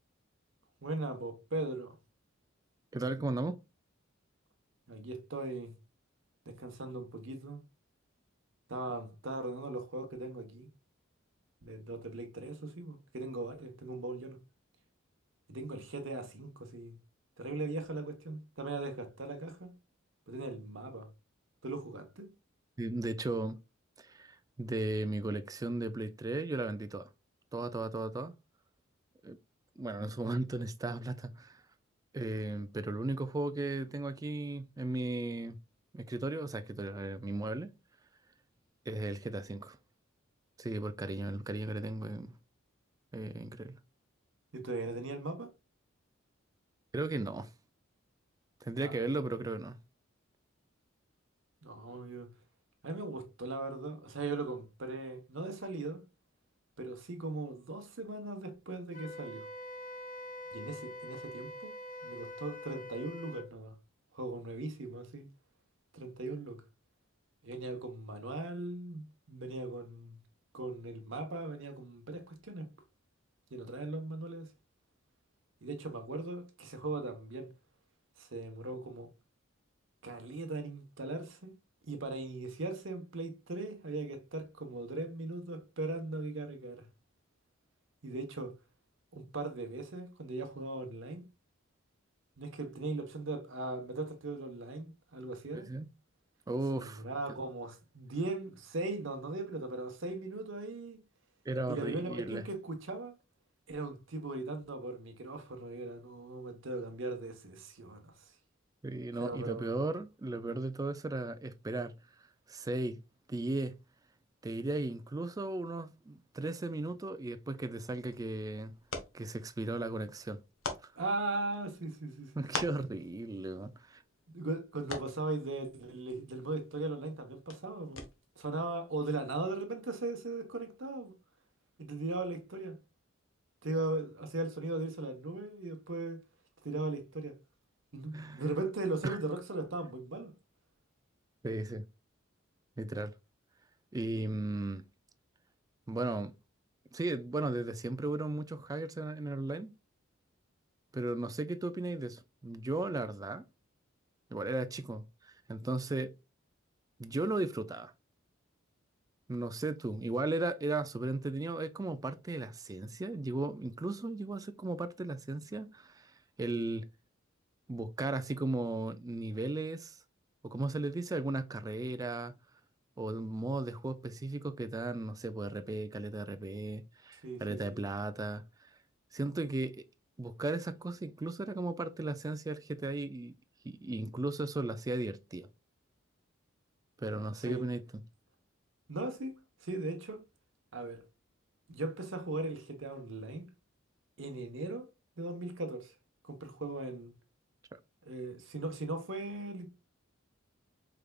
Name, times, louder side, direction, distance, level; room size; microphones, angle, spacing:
voice 1, 0.8-2.0 4.9-5.7 6.5-7.6 8.7-10.7 11.6-14.4 15.5-17.0 17.4-19.7 20.3-21.1 21.6-22.3 44.5-45.5 48.8-49.0 51.6-52.3 52.8-56.0 56.8-59.5 60.5-61.7 62.0-63.7 64.1-65.3 65.9-66.6 67.4-70.2 70.5-72.7 73.5-74.5 75.6-77.5 78.2-79.1 80.0-81.5 81.8-86.8 88.0-88.5 89.1-91.2 92.4-95.7 96.7-101.0 101.7-103.1 103.7-108.1 109.2-109.7 121.0-122.8 124.3-128.0 128.4-131.1 131.8-132.8 133.6-136.2 136.6-137.3 137.9-140.3 177.2-177.8 187.5-187.6 188.9-190.2 190.7-191.0 191.7-193.5 194.2-194.9 195.2-195.9 196.2-197.1 198.1-199.7, right 2 dB, 70° right, 0.9 m, -39 dB
voice 2, 2.9-3.6 22.8-23.6 24.0-27.1 27.5-28.3 29.2-29.4 29.8-31.6 32.1-35.6 35.9-37.8 38.9-39.8 40.6-42.3 43.1-43.8 46.9-47.5 48.6-49.8 95.5-95.9 96.5-97.0 97.3-97.4 101.5-102.4 108.8-111.9 112.5-113.0 113.3-113.8 114.4-118.7 119.1-120.4 120.8-120.9 122.4-124.0 138.1-138.4 139.0-139.2 141.4-141.8 142.8-143.1 143.9-144.8 145.9-146.3 146.9-149.7 150.9-153.4 154.3-156.1 157.0-157.9 159.3-166.1 166.4-166.9 167.7-170.0 170.4-172.4 173.0-178.7 179.1-179.8 180.2-183.3 183.6-185.5 187.0-187.8, right 2 dB, 20° right, 0.3 m, -36 dB
Wind instrument woodwind instrument, 58.9-63.5, left 1 dB, 45° left, 1.0 m, -45 dB
sound 1, 117.7-128.5, left 4 dB, 85° left, 1.0 m, -46 dB
4.9 x 3.3 x 2.2 m
head